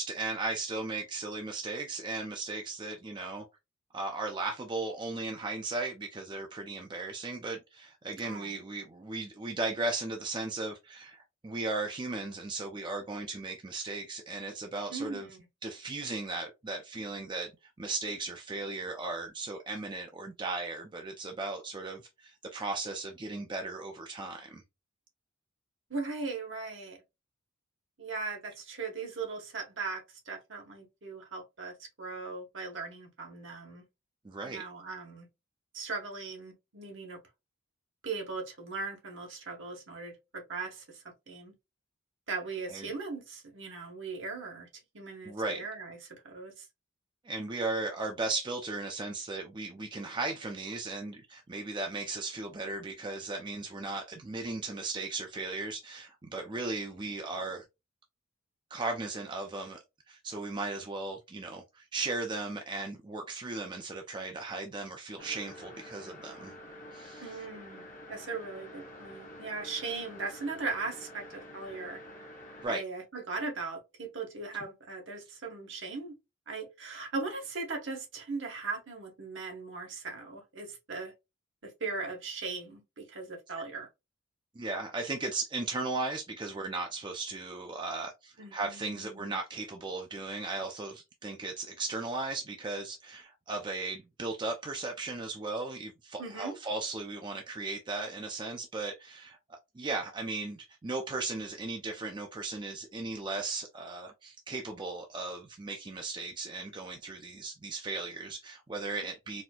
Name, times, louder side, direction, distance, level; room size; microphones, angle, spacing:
voice 1, 0.0-3.4 3.9-15.3 15.6-17.5 17.8-24.6 34.2-34.7 42.7-42.9 45.2-45.6 47.2-57.6 58.7-66.6 66.9-67.2 72.6-72.8 84.6-109.4, right 3 dB, 20° right, 0.4 m, -36 dB
voice 2, 8.2-8.7 14.9-15.5 25.9-27.0 28.0-33.8 34.4-35.3 35.7-37.2 38.0-41.5 42.3-44.7 44.9-46.7 67.2-72.0 72.6-76.1 76.5-81.1 81.6-83.9 88.4-89.3 96.2-96.6 108.9-109.1, right 4 dB, 60° right, 1.2 m, -39 dB
sound 1, 65.2-72.7, left 1 dB, 40° left, 0.9 m, -48 dB
4.1 x 2.6 x 2.2 m
head